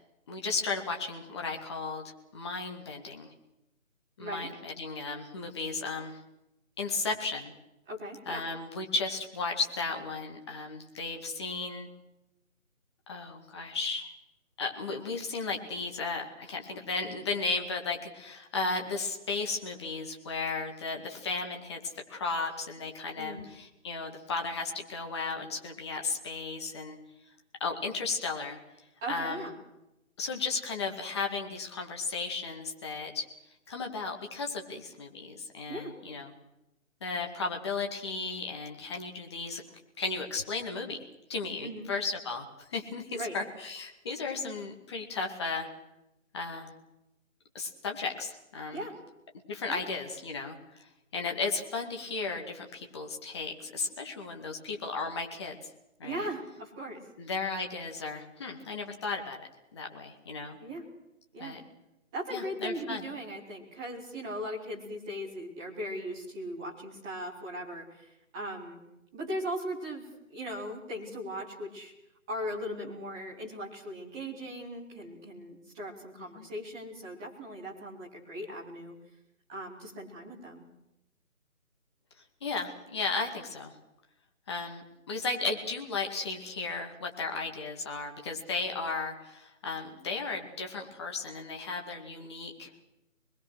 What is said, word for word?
we just started watching what I called mind-bending Right. mind-bending, um, movies, um, Inception. Okay, yeah. Um, we just watched that one. Um, they've seen oh gosh. Uh, we we've seen, like, these, uh, I can't think of the the name, but, like, uh, the space movies where the the famine hits the crops and they kind of Mm. you know, the father has to go out and it's gonna be at space and oh, Interstellar. Okay, yeah. Um, so just kind of having these conversations that come about because of these movies Yeah. and, you know, the probability and can you do these c can you explain the movie to me, Mhm. first of all? These Right. are these are some pretty tough, uh, uh, subjects, um, Yeah. different ideas, you know? And it it's fun to hear different people's takes, especially when those people are my kids, right? Yeah, of course. Their ideas are, "Hmm, I never thought about it that way," you know? Yeah. Yeah. But, That's a yeah, great they're thing to be fun. doing, I think, 'cause, you know, a lot of kids these days, eh, are very used to watching stuff, whatever. Um, but there's all sorts of, you know, things to watch which are a little bit more intellectually engaging, can can stir up some Mhm. conversation, so definitely that sounds like a great avenue, um, to spend time with them. Yeah, yeah, I think so. Um, because I I do like to hear what their ideas are because they are, um, they are a different person and they have their unique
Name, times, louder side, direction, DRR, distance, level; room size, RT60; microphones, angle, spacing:
voice 1, 0.3-3.3 4.2-6.2 6.8-7.5 8.3-11.9 13.1-14.1 14.6-27.0 27.6-28.6 29.1-29.5 30.2-33.2 33.7-36.3 37.0-39.6 40.0-41.0 41.3-45.7 46.3-46.7 47.5-48.9 49.5-55.6 56.0-56.3 57.2-60.6 61.4-61.6 62.3-63.1 76.4-76.5 82.4-83.8 84.5-92.8, left 4 dB, 20° left, 2 dB, 2.2 m, -35 dB
voice 2, 4.2-4.5 7.9-8.5 23.2-23.5 29.0-29.5 35.7-35.9 41.6-41.9 43.1-43.4 48.7-49.0 49.7-49.8 56.0-57.1 60.6-60.9 61.3-61.6 62.1-68.8 69.1-71.9 72.3-78.9 79.5-80.7, equal, 5° right, -6 dB, 1.0 m, -38 dB
25.5 x 21.0 x 6.4 m, 0.91 s
figure-of-eight pair, 155°, 42 cm